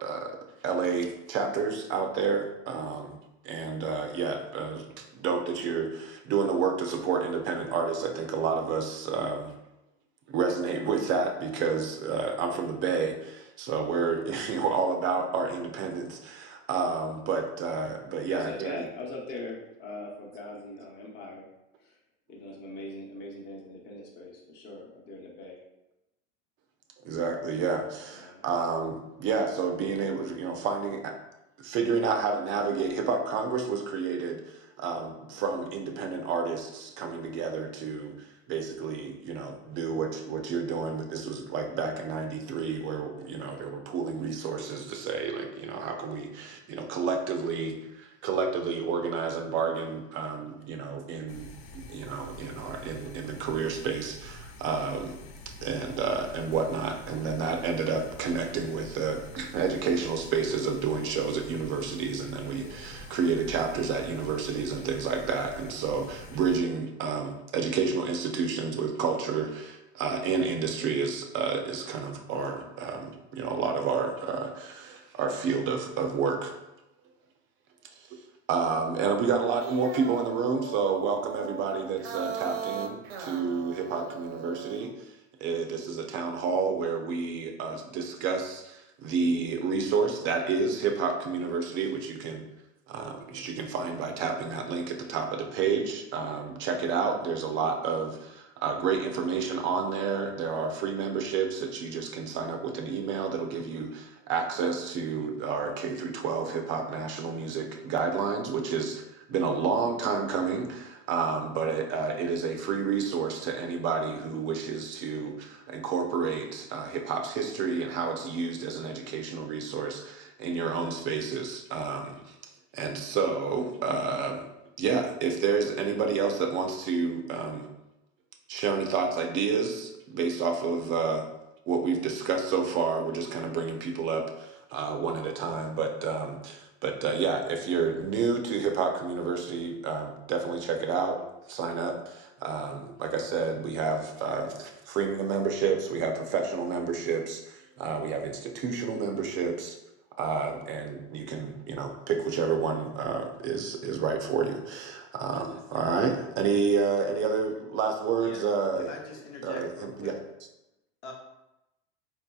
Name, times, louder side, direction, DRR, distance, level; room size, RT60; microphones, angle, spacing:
voice 1, 0.0-3.2 3.4-9.5 10.3-18.8 27.0-31.2 31.6-51.5 51.7-55.2 55.6-76.6 78.0-78.2 78.5-85.1 85.4-92.4 92.9-124.4 124.8-127.7 128.5-131.2 131.7-149.8 150.2-158.9 159.4-160.2, right 5 dB, 35° right, 5 dB, 0.5 m, -30 dB
voice 2, 18.3-21.5 21.8-22.0 22.3-25.6 28.1-28.4, left 2 dB, 30° left, -2 dB, 0.7 m, -41 dB
gas stove burner light burn and switch off close, 51.3-66.6, left 1 dB, 70° left, 0.6 m, -46 dB
sound 1, 79.4-84.9, right 6 dB, 75° right, 0.7 m, -38 dB
voice 3, 158.8-160.2 161.0-161.1, left 4 dB, 90° left, 1 dB, 0.9 m, -42 dB
4.4 x 2.8 x 2.2 m, 0.91 s
supercardioid pair, 125°, 34 cm